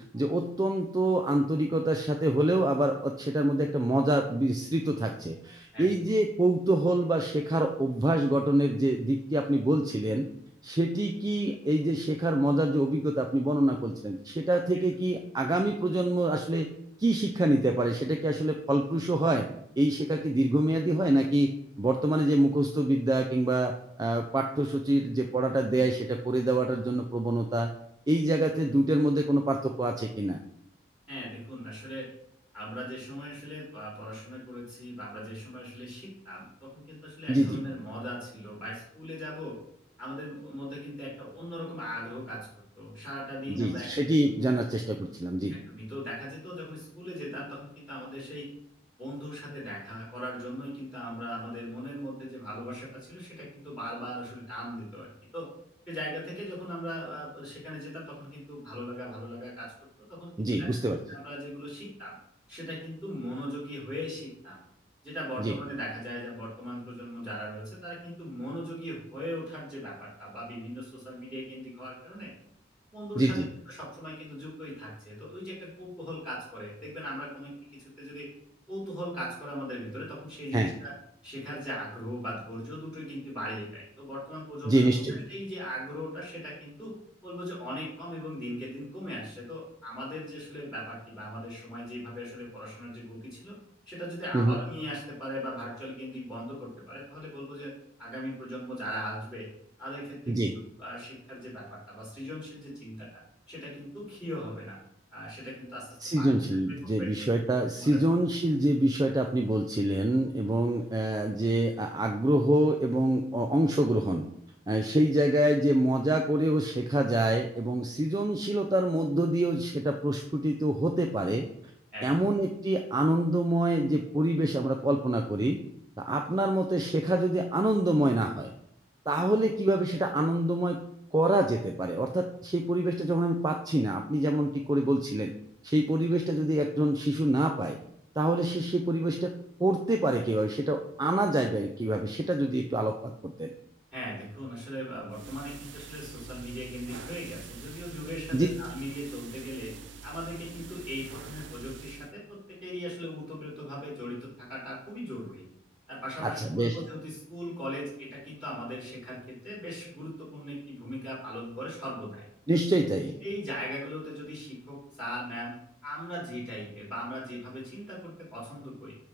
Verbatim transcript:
যে অত্যন্ত আন্তরিকতার সাথে হলেও আবার অ সেটার মধ্যে একটা মজা বিস্তৃত থাকছে। হ্যাঁ। এই যে কৌতূহল বা শেখার অভ্যাস গঠনের যে দিকটি আপনি বলছিলেন, সেটি কি এই যে শেখার মজার যে অভিজ্ঞতা আপনি বর্ণনা করছিলেন, সেটা থেকে কি আগামী প্রজন্ম আসলে কি শিক্ষা নিতে পারে? সেটা কি আসলে ফলপ্রসূ হয়? এই শেখা কি দীর্ঘমেয়াদী হয়? নাকি বর্তমানে যে মুখস্থ বিদ্যা কিংবা আ পাঠ্যসূচির যে পড়াটা দেয় সেটা করে দেওয়াটার জন্য প্রবণতা, এই জায়গাতে দুই টার মধ্যে কোনো পার্থক্য আছে কিনা? হ্যাঁ, দেখুন আসলে আমরা যে সময় আসলে পা পড়াশোনা করেছি বা আমরা যে সময় আসলে শিখতাম, তখন কিন্তু আসলে এক জি, জি। ধরনের মজা ছিল বা স্কুলে যাবো, আমাদের ম মধ্যে কিন্তু একটা অন্যরকম আগ্রহ কাজ করত। সারাটা দিন জি, আমরা জি, সেটি একাকিত্ব জানার চেষ্টা করছিলাম। জি। একদমই। তো দেখা যেত যখন স্কুলে যেতাম তখন কিন্তু আমাদের সেই বন্ধুর সাথে দেখা করার জন্যই কিন্তু আমরা আমাদের মনের মধ্যে যে ভালোবাসাটা ছিল সেটা কিন্তু বারবার আসলে টান দিত আরকি। তো সে জায়গা থেকে যখন আমরা আ সেখানে যেতাম তখন কিন্তু ভালো লাগা, ভালো লাগা কাজ করত। তখন কিন্তু জি, দেখা বুঝতে যেত যে পারছি। আমরা যেগুলো শিখতাম সেটা কিন্তু মনোযোগী হয়ে শিখতাম। যেটা জি, বর্তমানে দেখা যায় যে বর্তমান প্রজন্ম যারা রয়েছে তারা কিন্তু মনোযোগী হয়ে ওঠার যে ব্যাপারটা বা বিভিন্ন সোশ্যাল মিডিয়া কেন্দ্রিক হওয়ার কারণে বন্ধুর জি, জি, সাথে কিন্তু সবসময় কিন্তু যুক্তই থাকছে। তো ওই যে একটা কৌতূহল কাজ করে। দেখবেন আমরা কোন একটি কিছুতে যদি কৌতূহল কাজ করে আমাদের ভিতরে তখন সেই হ্যাঁ, জিনিসটা শেখার যে আগ্রহ বা ধৈর্য দুটোই কিন্তু বাড়িয়ে দেয়। তো বর্তমান জি, প্রজন্মের মধ্যে নিশ্চয়ই। সেই যে আগ্রহটা সেটা কিন্তু বলব যে অনেক কম এবং দিনকে দিন কমে আসছে। তো আমাদের যে আসলে ব্যাপারটি বা আমাদের সময় যেভাবে আসলে পড়াশোনার যে গতি ছিল সেটা যদি হু, হু। আবারও নিয়ে আসতে পারে বা ভার্চুয়াল কেন্দ্রিক বন্ধ করতে পারে তাহলে বলব যে আগামী প্রজন্ম যারা আসবে তাদের ক্ষেত্রে জি, কিন্তু আ শিক্ষার যে ব্যাপারটা বা সৃজনশীল যে চিন্তাটা, সেটা কিন্তু ক্ষীয় হবে না। আ সেটা কিন্তু আস্তে, আস্তে বাড়তে সৃজনশীল থাকবে এবং যে বেড়ে যাবে বিষয়টা, বলে মনে হয়। সৃজনশীল যে বিষয়টা আপনি বলছিলেন এবং অ্যা যে আ আগ্রহ এবং অ অংশগ্রহণ, অ্যা সেই জায়গায় যে মজা করেও শেখা যায় এবং সৃজনশীলতার মধ্য দিয়েও সেটা প্রস্ফুটিত হতে পারে, এমন একদম। একটি আনন্দময় যে পরিবেশ আমরা কল্পনা করি, তা আপনার মতে শেখা যদি আনন্দময় না হয়, তাহলে কিভাবে সেটা আনন্দময় করা যেতে পারে? অর্থাৎ সেই পরিবেশটা যখন আমি পাচ্ছি না, আপনি যেমনটি করে বলছিলেন, সেই পরিবেশটা যদি একজন শিশু না পায়, তাহলে সে সেই পরিবেশটা করতে পারে কিভাবে? সেটা আনা যাবে কিভাবে? সেটা যদি একটু আলোকপাত করতেন। হ্যাঁ, দেখুন আসলে আ বর্তমানে কিন্তু আসলে সোশ্যাল মিডিয়া কেন্দ্রিক হয়ে গেছে। যদিও যুগের জি, সাথে তাল মিলিয়ে চলতে গেলে আমাদেরকে কিন্তু এই ধরনের প্রযুক্তির সাথে প্রত্যেকেরই আসলে ওতপ্রোতভাবে জড়িত থাকাটা খুবই জরুরি। তার পাশাপাশি আচ্ছা বলব বেশ। যেহেতু স্কুল, কলেজ এটা কিন্তু আমাদের শেখার ক্ষেত্রে বেশ গুরুত্বপূর্ণ একটি ভূমিকা পালন করে সর্বদাই। নিশ্চয়ই তাই। এই জায়গাগুলোতে যদি শিক্ষক, স্যার, ম্যাম আমরা যে টাইপের বা আমরা যেভাবে চিন্তা করতে পছন্দ করি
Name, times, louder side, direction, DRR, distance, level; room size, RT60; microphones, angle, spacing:
voice 1, 0.1-10.3 10.6-16.7 17.0-19.5 19.8-21.5 21.8-27.7 28.1-30.4 37.3-37.6 43.5-45.6 60.4-61.0 65.4-65.6 73.2-73.5 80.5-80.7 84.7-85.2 94.3-94.6 100.3-100.5 106.0-114.3 114.7-121.5 122.0-125.6 126.0-128.5 129.1-130.8 131.1-135.3 135.6-137.8 138.2-139.3 139.6-143.5 148.3-148.5 156.2-156.7 162.5-163.1, right 1 dB, 20° right, 5 dB, 0.4 m, -26 dB
voice 2, 31.1-32.1 32.5-39.6 40.0-42.5 42.8-43.9 44.5-44.6 45.5-48.5 49.0-55.1 55.3-55.5 55.9-59.7 60.1-60.7 61.1-62.1 62.5-64.6 65.0-72.3 72.9-77.5 78.0-78.3 78.7-80.9 81.2-86.9 87.2-93.6 93.9-97.7 98.0-99.5 99.8-100.5 100.8-103.2 103.5-104.8 105.1-106.3 106.7-107.1 107.8-108.0 121.9-122.3 143.9-149.7 150.0-155.4 155.9-162.2 163.2-165.5 165.8-168.9, equal, 5° right, -5 dB, 2.5 m, -39 dB
sound 1, 145.1-152.1, right 5 dB, 85° right, 0.5 m, -45 dB
6.2 x 3.5 x 5.9 m, 0.72 s
head